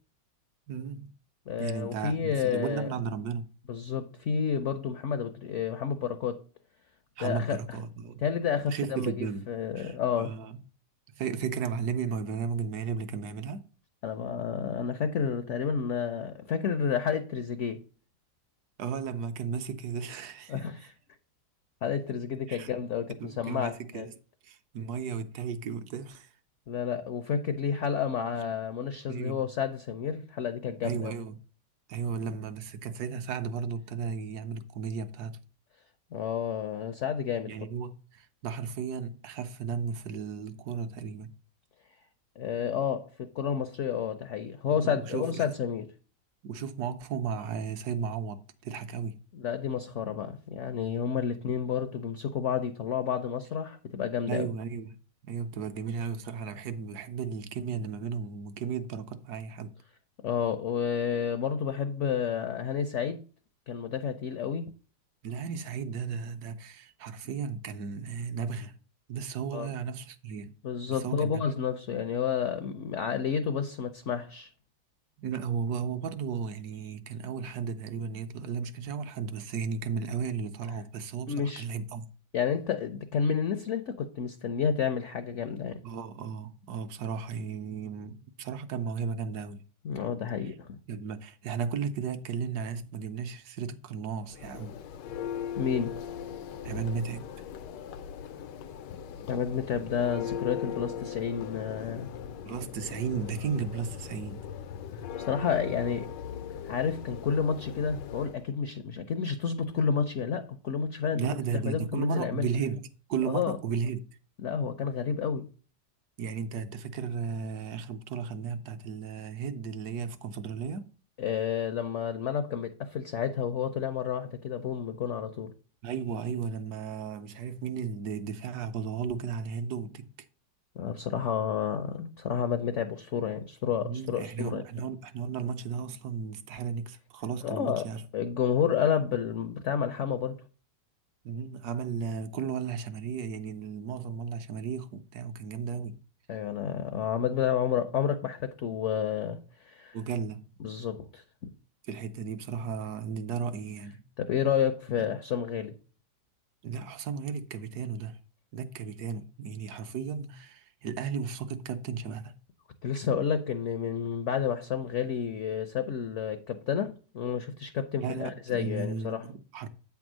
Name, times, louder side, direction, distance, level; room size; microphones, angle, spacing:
voice 1, 0.7-1.1 1.6-3.5 7.2-8.2 8.7-9.5 9.8-10.6 11.1-13.7 18.8-20.7 22.5-22.7 23.2-24.1 24.4-26.3 29.1-29.5 30.8-31.4 31.9-35.4 37.5-41.3 44.7-45.5 46.4-49.2 54.3-55.0 55.2-59.8 65.2-68.8 69.1-70.6 70.9-71.4 75.2-82.1 85.8-89.6 90.4-90.5 90.9-94.7 96.6-97.3 102.4-104.5 111.1-114.0 116.2-120.8 125.8-130.1 133.8-138.0 141.2-146.0 149.9-150.5 151.8-154.0 156.6-158.2 158.5-162.4 168.0-169.7, right 6 dB, 70° right, 1.2 m, -35 dB
voice 2, 1.5-2.9 3.7-6.4 7.2-7.6 8.2-10.3 14.0-17.8 20.5-20.8 21.8-24.1 26.7-31.1 36.1-37.5 42.4-45.9 49.3-54.5 60.2-63.2 63.7-64.7 69.5-69.7 70.6-74.5 81.3-81.7 82.3-85.8 89.8-90.8 95.6-95.9 98.9-99.0 99.3-102.1 105.2-106.1 106.6-111.2 111.6-112.5 113.3-113.6 114.4-115.5 121.2-125.5 130.8-134.6 137.4-137.8 138.1-140.4 146.3-150.0 150.6-151.5 154.2-155.7 162.8-169.2, left 7 dB, 65° left, 0.7 m, -30 dB
Church bell, 94.2-108.5, left 8 dB, 90° left, 1.3 m, -39 dB
8.3 x 3.5 x 6.1 m
omnidirectional pair, 1.8 m